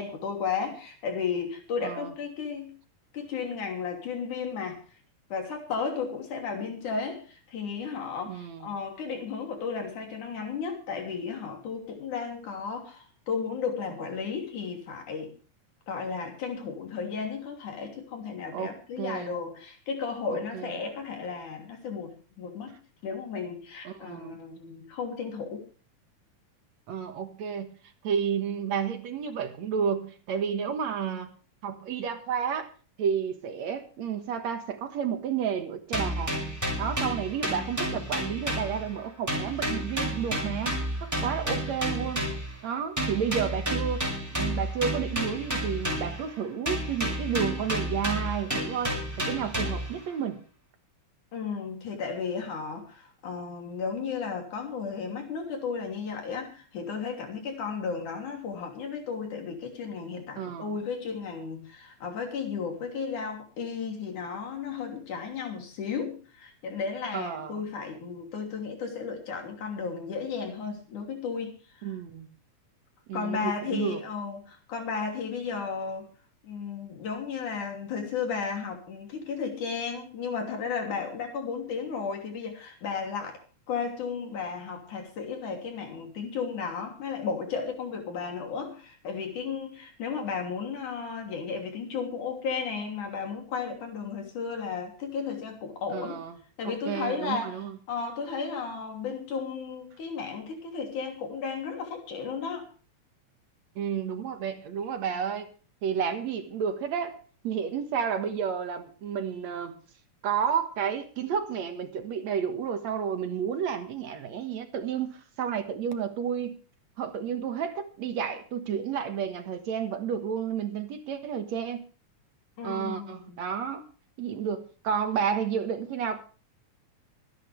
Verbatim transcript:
của tôi quá, tại vì tôi đã ừ. có cái cái cái chuyên ngành là chuyên viên mà, và sắp tới tôi cũng sẽ vào biên chế, thì họ ừ. uh, cái định hướng của tôi làm sao cho nó ngắn nhất, tại vì họ tôi cũng đang có tôi muốn được làm quản lý thì phải gọi là tranh thủ thời gian nhất có thể, chứ không thể nào kéo cứ dài được. Cái cơ hội okay. nó sẽ có thể là nó sẽ buột buột mất nếu mà mình uh, không tranh thủ. Ờ, ok, thì bà thì tính như vậy cũng được, tại vì nếu mà học y đa khoa thì sẽ ừ, sao ta sẽ có thêm một cái nghề nữa cho bà học đó. Sau này ví dụ bà không thích làm quản lý thì bà ra bà mở phòng khám bệnh viện cũng được mà, rất quá là ok luôn đó. Thì bây giờ bà chưa bà chưa có định hướng thì bà cứ thử cái những cái đường con đường dài thử thôi, và cái nào phù hợp nhất với mình. Ừ, thì tại vì họ uh, giống như là có người mách nước cho tôi là như vậy á, thì tôi thấy cảm thấy cái con đường đó nó phù hợp nhất với tôi, tại vì cái chuyên ngành hiện tại ừ. của tôi với chuyên ngành uh, với cái dược với cái lao y thì nó nó hơi trái nhau một xíu, dẫn đến là ờ. tôi phải tôi tôi nghĩ tôi sẽ lựa chọn những con đường dễ dàng hơn đối với tôi. Ừ. Còn ừ, bà thì uh, còn bà thì bây giờ um, giống như là thời xưa bà học thiết kế thời trang, nhưng mà thật ra là bà cũng đã có bốn tiếng rồi, thì bây giờ bà lại qua Trung bà học thạc sĩ về cái mảng tiếng Trung đó, nó lại bổ trợ cho công việc của bà nữa. Tại vì cái nếu mà bà muốn uh, giảng dạy về tiếng Trung cũng ok này, mà bà muốn quay lại con đường hồi xưa là thiết kế thời trang cũng ổn. Ờ, Tại vì ok, tôi thấy đúng là rồi, đúng rồi. uh, tôi thấy là bên Trung cái mảng thiết kế thời trang cũng đang rất là phát triển luôn đó. Ừ, đúng rồi bà, đúng rồi bà ơi, thì làm gì cũng được hết á, miễn sao là bây giờ là mình ờ, có cái kiến thức nè, mình chuẩn bị đầy đủ rồi, sau rồi mình muốn làm cái nhãn rẽ gì á, tự nhiên sau này tự nhiên là tôi họ tự nhiên tôi hết thích đi dạy, tôi chuyển lại về ngành thời trang vẫn được luôn, mình nên thiết kế thời trang. Ừ. Ờ, đó, cái gì cũng được. Còn bà thì dự định khi nào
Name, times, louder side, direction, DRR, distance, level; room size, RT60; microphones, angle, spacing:
voice 1, 0.0-2.7 3.1-4.8 5.3-15.3 15.9-22.8 23.0-25.6 51.3-71.9 73.1-76.1 76.4-83.4 83.7-96.2 96.6-102.7 122.6-123.4, left 5 dB, 75° left, 3 dB, 4.5 m, -34 dB
voice 2, 1.8-2.1 8.3-8.7 18.5-19.4 20.3-20.8 23.8-24.4 26.9-27.8 28.0-31.3 31.6-32.7 33.0-36.4 36.8-42.3 42.6-48.9 49.3-50.4 60.4-60.8 67.1-67.6 71.8-72.3 73.1-74.0 95.9-96.4 96.6-97.8 103.8-105.5 105.8-107.2 107.4-109.8 110.2-116.6 117.0-121.8 122.6-123.9 124.2-126.2, right 7 dB, 65° right, 7 dB, 2.5 m, -31 dB
sound 1, 35.9-39.0 39.3-42.6 43.0-46.3 46.7-50.0, equal, 5° right, 5.9 m, -31 dB
25.0 x 10.0 x 3.4 m, 0.36 s
omnidirectional pair, 3.5 m